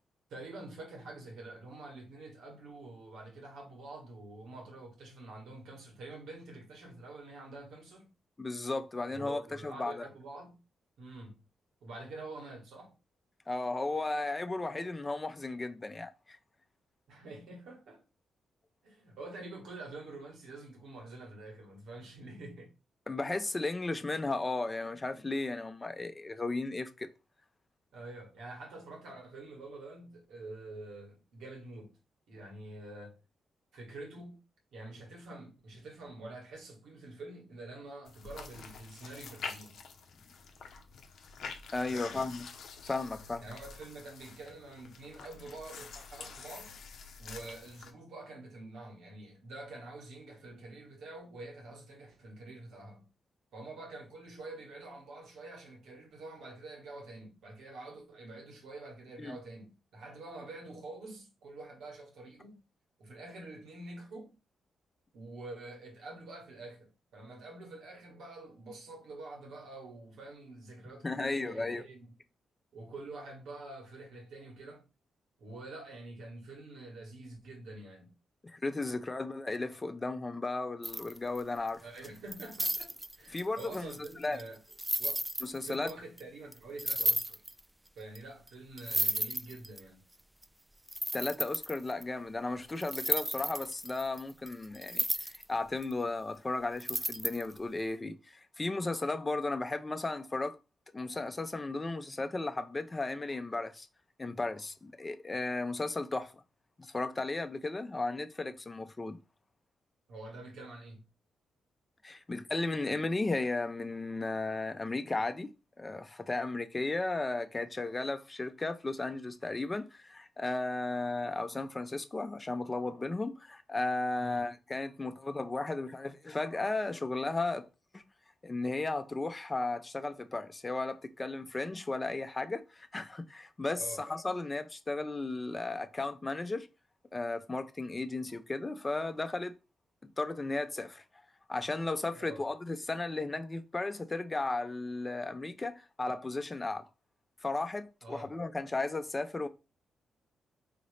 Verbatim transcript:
تقريبا فاكر حاجه زي كده، اللي هما الاثنين اتقابلوا وبعد كده حبوا بعض، وهما طلعوا اكتشفوا ان عندهم كانسر. تقريبا البنت اللي اكتشفت الاول ان هي عندها كانسر، بالظبط، بعدين هو و- اكتشف وقعدوا بعدها. يراقبوا بعض. امم وبعد كده هو مات، صح؟ اه، هو عيبه الوحيد ان هو محزن جدا يعني. هو تقريبا كل الافلام الرومانسي لازم تكون محزنه في الاخر، ما تفهمش ليه. بحس الانجليش منها، اه يعني مش عارف ليه، يعني هم غاويين ايه في كده. ايوه، يعني حتى اتفرجت على فيلم لا لا لاند، آه، جامد موت يعني. آه، فكرته يعني مش هتفهم مش هتفهم ولا هتحس بقيمه الفيلم الا لما تجرب ال- السيناريو في الحقيقه. ايوه فاهمك فاهمك فاهم. يعني هو الفيلم كان بيتكلم عن اتنين قابلوا بعض وحبوا بعض، والظروف بقى كانت بتمنعهم. يعني ده كان عاوز ينجح في الكارير بتاعه، وهي كانت عاوزه تنجح في الكارير بتاعها. فهما بقى كان كل شويه بيبعدوا عن بعض شويه عشان الكارير بتاعهم، بعد كده يرجعوا تاني، بعد كده يبعدوا يبعدوا شويه، بعد كده يرجعوا تاني، لحد بقى ما بعدوا خالص، كل واحد بقى شاف طريقه. وفي الاخر الاتنين نجحوا، واتقابلوا بقى في الاخر. فلما اتقابلوا في الاخر بقى بصات لبعض بقى، وفاهم ذكرياتهم راحت ايوه ايوه. للاتنين، وكل واحد بقى فرح للتاني وكده. ولا يعني كان فيلم لذيذ جدا يعني. شريط الذكريات بدأ يلف قدامهم بقى وال- والجو ده انا عارفه. في هو برضه في اصلا الفيلم المسلسلات، آه، وا- فيلم مسلسلات. واخد تقريبا حوالي ثلاثة اوسكار. فيعني لا، فيلم آه، جميل جدا يعني. ثلاثة اوسكار؟ لا جامد، انا ما شفتوش قبل كده بصراحة، بس ده ممكن يعني اعتمد واتفرج عليه اشوف الدنيا بتقول ايه فيه. في مسلسلات برضه انا بحب، مثلا اتفرجت مس- اساسا من ضمن المسلسلات اللي حبيتها ايميلي ان باريس. ان باريس مسلسل تحفة. اتفرجت عليه قبل كده او على نتفليكس المفروض. هو ده بيتكلم عن ايه؟ بيتكلم ان ايميلي هي من آه، امريكا عادي، آه، فتاة امريكية، آه، كانت شغالة في شركة في لوس انجلوس تقريبا، آه، او سان فرانسيسكو عشان بتلخبط بينهم. آه، امم كانت مرتبطة بواحد ومش عارف ايه، فجأة شغلها ان هي هتروح آه، تشتغل في باريس. هي ولا بتتكلم فرنش ولا اي حاجة. بس اه. حصل ان هي بتشتغل اكاونت مانجر في ماركتنج ايجنسي وكده، فدخلت اضطرت ان هي تسافر، عشان لو سافرت اه. وقضت السنة اللي هناك دي في باريس هترجع لأمريكا على بوزيشن أعلى. فراحت، اه. وحبيبها ما كانش عايزة تسافر.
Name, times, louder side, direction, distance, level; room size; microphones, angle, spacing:
voice 1, 0.3-8.1 9.1-10.6 11.0-11.4 11.8-12.9 17.1-18.0 18.8-22.7 27.9-31.9 32.3-33.2 33.7-34.4 34.7-39.8 41.9-42.3 43.4-46.7 47.2-53.1 53.5-62.6 63.0-64.3 65.1-72.1 72.7-74.8 75.4-78.1 81.8-84.6 85.0-85.2 85.6-87.4 88.0-90.0 110.1-111.0 124.2-124.5 133.8-134.0 142.1-142.4 148.0-148.3, right 2 dB, 80° right, 1.5 m, -47 dB
voice 2, 8.4-10.1 13.5-16.4 23.1-27.1 41.7-42.5 42.9-43.4 59.2-59.4 71.0-71.8 78.4-81.8 83.3-83.9 84.2-84.4 85.4-85.9 91.1-100.6 100.9-103.9 104.2-106.4 106.8-109.2 112.0-127.7 127.9-128.0 128.4-136.7 137.1-139.5 140.2-141.0 141.5-146.8 147.4-149.5, left 2 dB, 30° left, 0.6 m, -35 dB
sound 1, 38.1-47.9, left 5 dB, 75° left, 0.8 m, -47 dB
sound 2, 80.8-81.6 82.0-85.9 86.2-86.3 86.5-86.6 86.8-87.6 88.2-88.3 88.5-88.6 88.8-89.8 90.4-90.5 90.9-92.0 92.8-95.4 95.8-95.9 96.8-97.6, right 1 dB, 10° right, 0.3 m, -33 dB
3.9 x 2.9 x 3.2 m
supercardioid pair, 55°, 0 cm